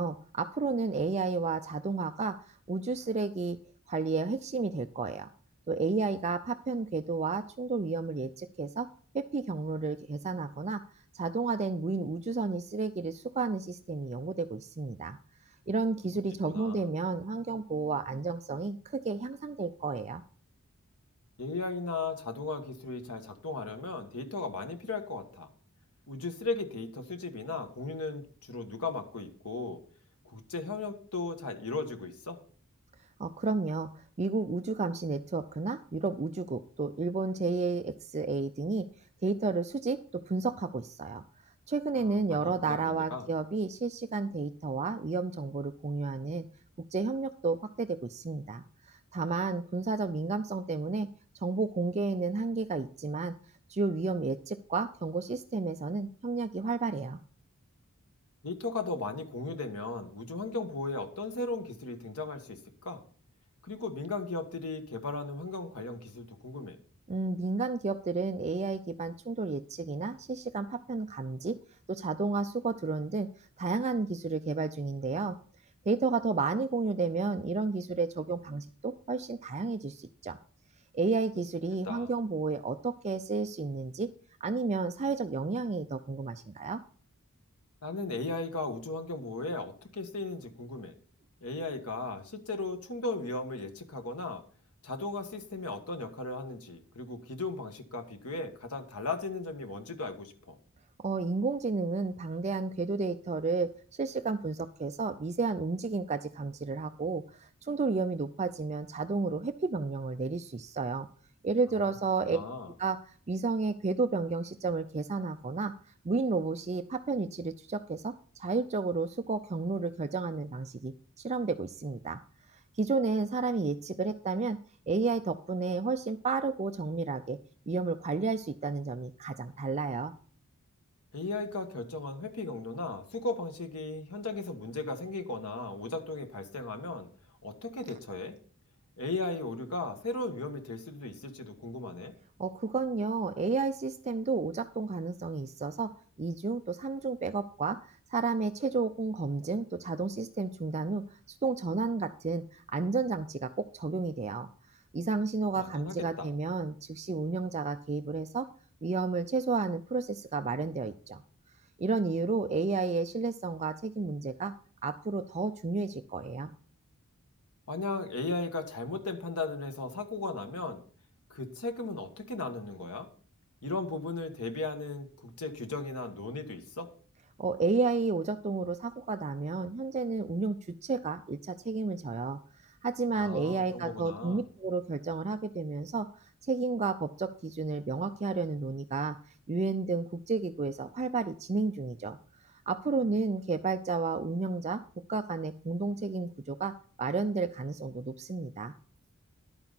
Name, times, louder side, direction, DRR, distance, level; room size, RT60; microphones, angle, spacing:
voice 1, 0.0-3.6 3.9-5.3 5.7-8.9 9.1-10.8 11.1-15.2 15.7-20.2 33.2-33.9 34.2-38.8 39.2-41.2 41.7-46.4 46.9-51.1 51.4-53.3 53.7-57.2 67.1-71.6 71.9-73.3 73.6-75.3 75.9-80.4 80.9-84.1 84.4-86.8 101.0-111.1 111.4-112.4 112.8-115.7 116.0-122.2 122.5-124.6 124.9-127.4 127.7-130.1 142.4-145.9 146.2-154.5 154.9-158.5 158.8-161.2 161.8-164.5 164.8-166.5 177.4-180.6 180.8-189.2 189.5-192.2 192.4-194.8 195.1-196.7 197.0-198.7, right 4 dB, 30° right, 9 dB, 0.5 m, -32 dB
voice 2, 16.5-16.9 21.4-25.5 26.1-29.8 30.2-32.4 42.0-43.3 58.4-63.0 63.6-66.8 81.3-81.4 81.8-82.1 87.8-90.9 91.4-94.4 94.8-100.6 112.3-112.7 131.1-137.1 137.4-138.3 139.0-142.1 155.5-156.3 167.7-170.8 171.3-173.1 173.6-176.9 183.1-184.4, left 3 dB, 85° left, 7 dB, 1.6 m, -36 dB
11.5 x 8.9 x 4.1 m, 0.43 s
head